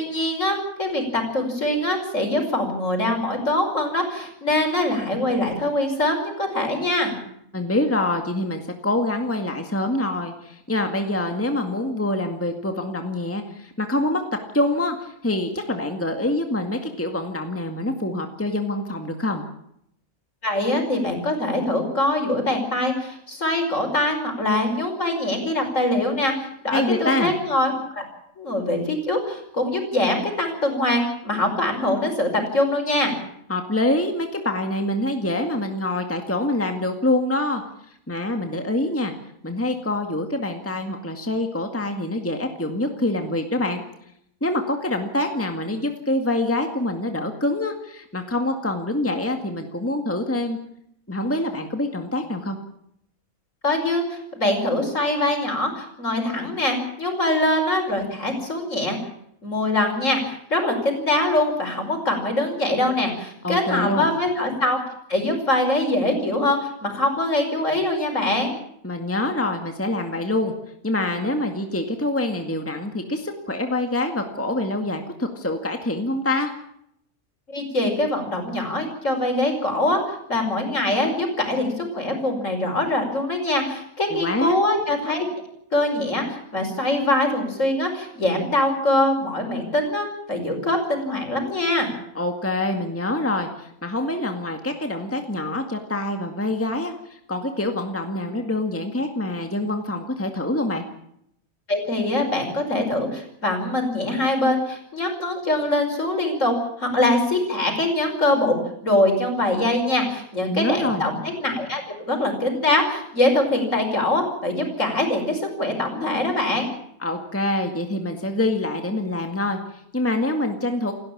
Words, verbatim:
Tuy nhiên á, cái việc tập thường xuyên á, sẽ giúp phòng ngừa đau mỏi tốt hơn đó, nên nó lại quay lại thói quen sớm nhất có thể nha. Mình biết rồi, vậy thì mình sẽ cố gắng quay lại sớm thôi. Nhưng mà bây giờ nếu mà muốn vừa làm việc vừa vận động nhẹ mà không có mất tập trung á, thì chắc là bạn gợi ý giúp mình mấy cái kiểu vận động nào mà nó phù hợp cho dân văn phòng được không? Vậy á, thì bạn có thể thử co duỗi bàn tay, xoay cổ tay hoặc là nhún vai nhẹ khi đọc tài liệu nè, đổi Hay cái vậy tư ta? thế ngồi hoặc là người về phía trước cũng giúp giảm cái tăng tuần hoàn mà không có ảnh hưởng đến sự tập trung đâu nha. Hợp lý, mấy cái bài này mình thấy dễ mà mình ngồi tại chỗ mình làm được luôn đó. Mà mình để ý nha, mình hay co duỗi cái bàn tay hoặc là xoay cổ tay thì nó dễ áp dụng nhất khi làm việc đó bạn. Nếu mà có cái động tác nào mà nó giúp cái vai gáy của mình nó đỡ cứng á, mà không có cần đứng dậy á, thì mình cũng muốn thử thêm. Mà không biết là bạn có biết động tác nào không? Có như bạn thử xoay vai nhỏ, ngồi thẳng nè, nhún vai lên á, rồi thả xuống nhẹ mười lần nha, rất là kín đáo luôn và không có cần phải đứng dậy đâu nè. Kết Ok hợp á, luôn. với thở sâu để giúp vai gáy dễ chịu hơn mà không có gây chú ý đâu nha bạn. Mình nhớ rồi, mình sẽ làm vậy luôn. Nhưng mà nếu mà duy trì cái thói quen này đều đặn thì cái sức khỏe vai gáy và cổ về lâu dài có thực sự cải thiện không ta? Duy trì cái vận động nhỏ cho vai gáy cổ á, và mỗi ngày á, giúp cải thiện sức khỏe vùng này rõ rệt luôn đó nha. Các Hay nghiên cứu quá. á, cho thấy cơ nhẹ và xoay vai thường xuyên á, giảm đau cơ, mỏi mãn tính á, và giữ khớp linh hoạt lắm nha. Ok, mình nhớ rồi. Mà không biết là ngoài các cái động tác nhỏ cho tay và vai gáy á, còn cái kiểu vận động nào nó đơn giản khác mà dân văn phòng có thể thử không bạn? Vậy thì á, bạn có thể thử vặn mình nhẹ hai bên, nhấc ngón chân lên xuống liên tục hoặc là siết thả các nhóm cơ bụng, đùi trong vài giây nha. Những Mình cái nhớ đoạn rồi. động tác này á, đều rất là kín đáo, dễ thực hiện tại chỗ á, và giúp cải thiện cái sức khỏe tổng thể đó bạn. Ok, vậy thì mình sẽ ghi lại để mình làm thôi. Nhưng mà nếu mình tranh thủ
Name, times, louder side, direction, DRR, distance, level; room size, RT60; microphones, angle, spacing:
voice 1, 0.0-7.2 20.4-28.0 28.4-33.2 53.6-59.0 59.4-64.8 65.1-68.5 77.5-85.3 85.7-91.9 101.7-116.7, left 1 dB, 60° left, 4 dB, 5.8 m, -23 dB
voice 2, 7.5-14.2 14.5-19.4 26.7-27.3 33.5-37.6 38.1-39.1 39.4-43.8 44.4-50.6 51.1-52.6 63.4-64.1 68.8-70.5 70.8-76.5 84.1-84.6 92.1-100.8 110.5-111.0 117.0-120.9, left 1 dB, 10° left, 5 dB, 2.0 m, -25 dB
29.0 x 12.0 x 8.7 m, 0.74 s
omnidirectional pair, 1.5 m